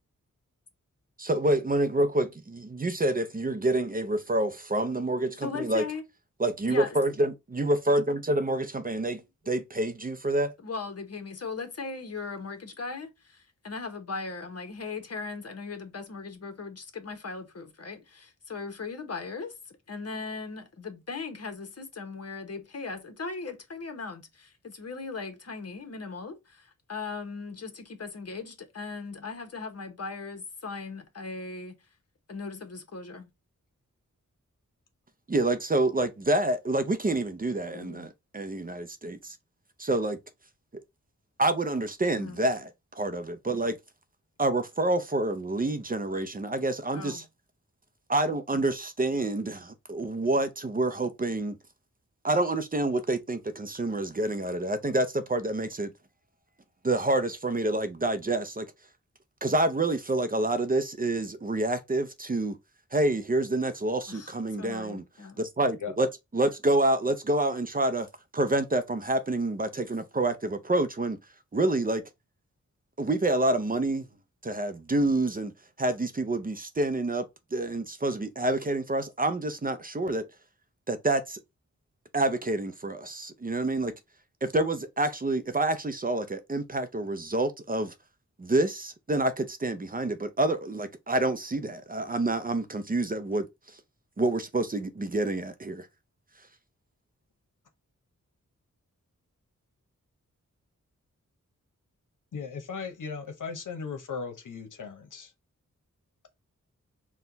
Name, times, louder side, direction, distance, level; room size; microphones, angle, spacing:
voice 1, 1.2-5.8 6.4-10.5 35.3-39.4 39.8-40.2 41.4-42.7 43.0-43.7 44.4-47.2 48.1-51.5 52.2-55.9 56.8-58.6 59.4-62.6 62.9-65.0 65.4-66.1 66.3-68.1 68.3-71.2 71.5-72.0 73.0-74.1 74.4-75.5 75.8-77.2 77.5-80.2 80.9-81.4 82.1-83.9 84.4-87.9 88.4-93.5 94.2-95.9, right 2 dB, 30° right, 0.5 m, -27 dB
voice 2, 5.4-6.1 6.7-7.0 10.6-31.8 32.3-33.3 37.7-38.1 42.2-42.4 46.9-47.2 64.1-65.4, left 4 dB, 50° left, 1.0 m, -38 dB
voice 3, 102.3-105.3, left 5 dB, 80° left, 0.9 m, -37 dB
4.3 x 2.2 x 3.9 m
wide cardioid pair, 95°, 31 cm